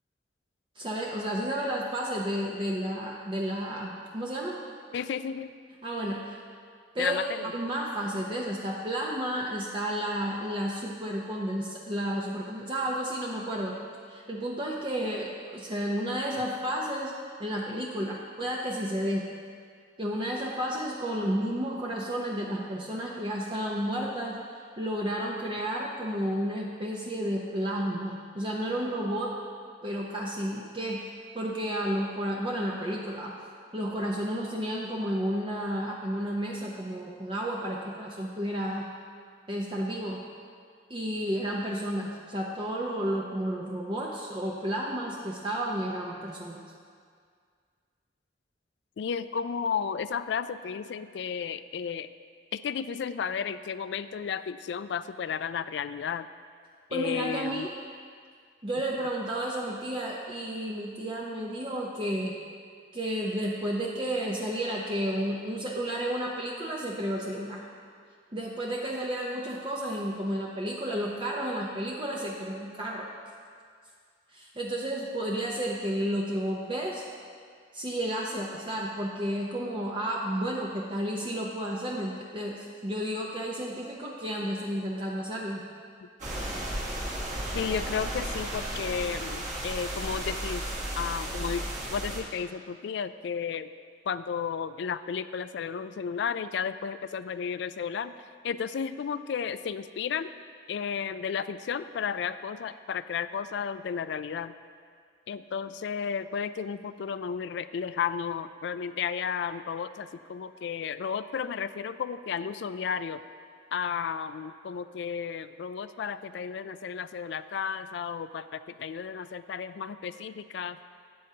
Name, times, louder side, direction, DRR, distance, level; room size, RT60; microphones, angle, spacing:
voice 1, 0.8-4.6 5.8-6.4 6.9-13.8 14.1-17.1 17.4-19.2 20.0-29.4 29.8-31.0 31.3-33.3 33.7-38.9 39.5-40.2 40.9-46.6 56.9-57.7 58.6-62.4 62.9-67.6 68.3-73.1 74.3-77.0 77.7-85.6, equal, 30° right, -2 dB, 0.7 m, -32 dB
voice 2, 4.9-5.5 7.0-7.5 49.0-52.1 52.5-56.3 56.9-57.7 86.0-86.1 87.5-90.6 90.9-91.6 91.9-93.7 94.1-98.1 98.4-100.3 100.7-104.5 105.3-113.2 113.7-120.8, left 7 dB, 70° left, 14 dB, 0.3 m, -33 dB
sound 1, 86.2-92.2, right 1 dB, 45° right, 1.7 m, -34 dB
13.0 x 8.9 x 2.8 m, 2.1 s
head